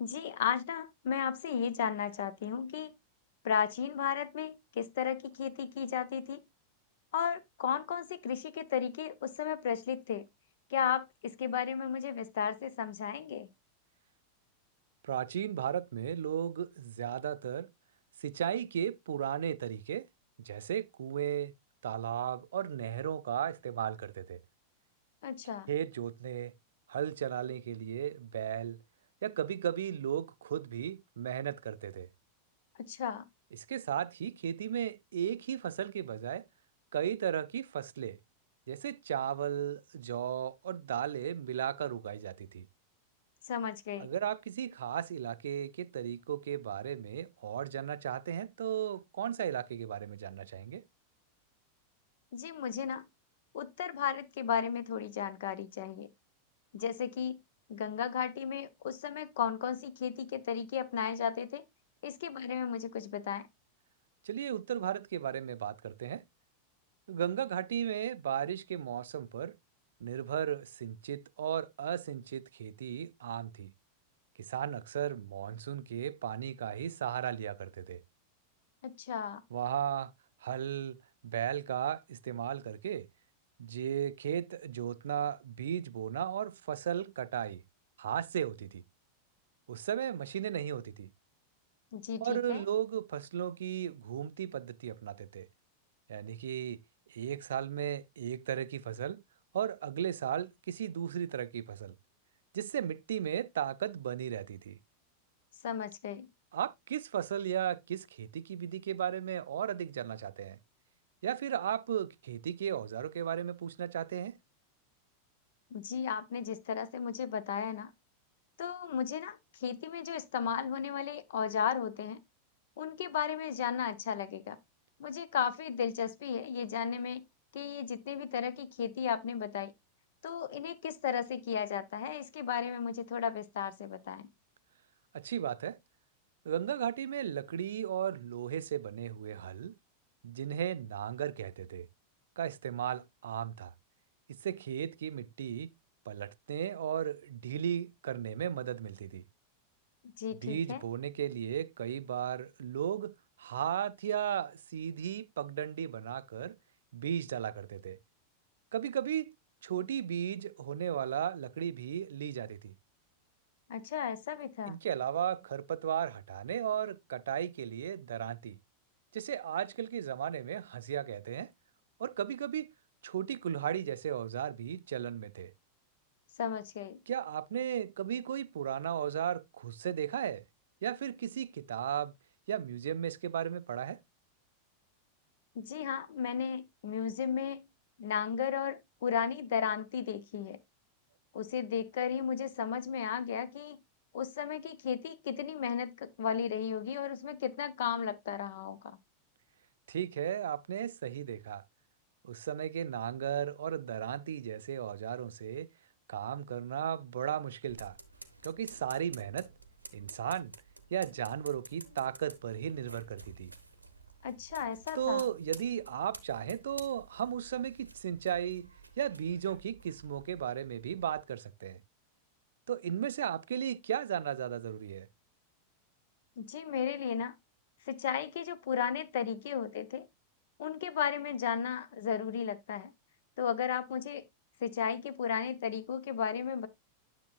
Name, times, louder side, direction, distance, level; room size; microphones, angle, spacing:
voice 1, 0.0-3.0 3.4-6.4 7.1-10.2 10.7-13.5 25.2-25.7 32.8-33.2 43.5-44.1 52.3-53.1 53.5-56.1 56.7-57.4 57.7-61.6 62.0-63.5 78.8-79.4 91.9-92.6 105.6-106.3 115.7-117.9 118.6-122.2 122.8-124.6 125.0-127.2 127.5-129.7 130.2-134.3 150.2-150.8 163.7-164.8 176.4-177.0 185.6-187.7 188.0-190.6 191.3-193.8 194.1-199.0 214.2-215.3 226.4-227.3 227.9-230.1 230.6-232.9 233.4-234.2 234.6-236.7, left 8 dB, 60° left, 0.6 m, -34 dB
voice 2, 15.0-17.7 18.2-20.1 20.5-21.5 21.8-24.4 25.7-26.5 26.9-28.8 29.2-32.1 33.5-36.5 36.9-38.2 38.7-42.7 44.0-50.8 64.2-66.2 67.1-69.6 70.0-73.7 74.4-78.0 79.5-80.1 80.4-83.1 83.6-87.6 88.0-88.8 89.7-91.1 92.2-95.5 96.1-96.8 97.1-99.2 99.5-101.9 102.5-104.8 106.5-110.6 111.2-114.4 135.1-135.8 136.5-139.7 140.2-141.9 142.4-143.7 144.3-145.7 146.1-149.2 150.4-156.6 156.9-158.0 158.7-159.3 159.6-162.7 164.7-168.6 169.1-171.5 172.0-172.7 173.0-175.5 177.1-180.4 180.8-182.1 182.5-184.0 199.9-201.6 202.2-205.7 206.1-208.0 208.4-209.5 209.9-210.5 210.9-213.5 214.9-218.7 219.0-221.8 222.7-225.1, right 9 dB, 65° right, 0.4 m, -35 dB
sound 1, 207.7-221.2, right 3 dB, 85° right, 0.7 m, -52 dB
9.3 x 6.8 x 2.3 m
figure-of-eight pair, 90°, 0 cm